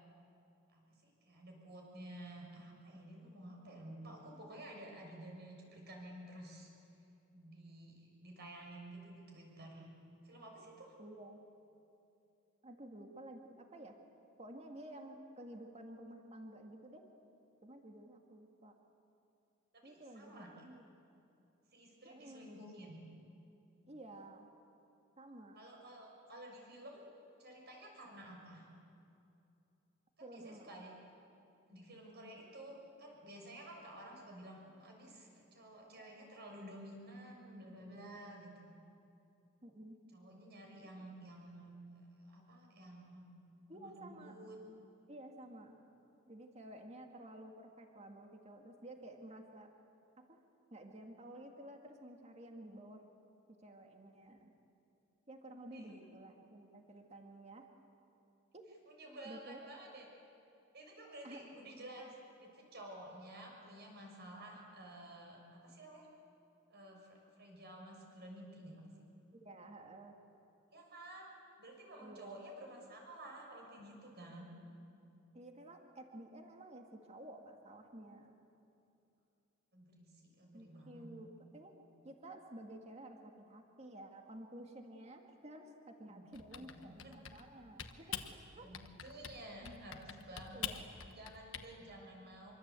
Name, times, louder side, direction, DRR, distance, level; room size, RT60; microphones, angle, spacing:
voice 1, 0.7-6.7 7.3-9.9 10.2-10.9 19.7-20.6 21.7-23.0 25.5-27.1 27.4-28.7 30.3-30.9 31.7-38.7 40.1-41.7 42.0-43.3 43.7-44.6 55.7-55.9 58.9-60.1 60.7-62.1 62.4-66.1 66.7-68.8 70.7-71.3 71.6-74.5 79.7-81.1 86.1-86.2 86.5-87.1 88.6-90.7 91.1-92.5, right 1 dB, 55° right, 0 dB, 6.6 m, -52 dB
voice 2, 11.0-11.4 12.6-14.0 14.4-17.1 17.6-18.8 19.8-20.8 22.0-22.5 23.9-24.5 25.2-25.6 30.2-30.8 35.9-36.2 39.6-40.0 43.7-44.3 45.1-45.7 46.3-49.7 50.3-50.4 50.7-53.0 53.6-54.5 55.3-57.7 58.5-58.7 59.2-59.6 61.2-61.5 69.3-70.2 72.0-72.4 75.3-78.3 80.5-81.7 82.0-88.2 88.6-88.7 90.5-90.9, right 1 dB, 35° right, 3 dB, 2.2 m, -52 dB
Typing, 86.3-87.5 87.8-88.3 88.7-89.4 89.7-91.7, left 8 dB, 70° left, 1.4 m, -45 dB
26.0 x 24.5 x 8.4 m, 2.7 s
head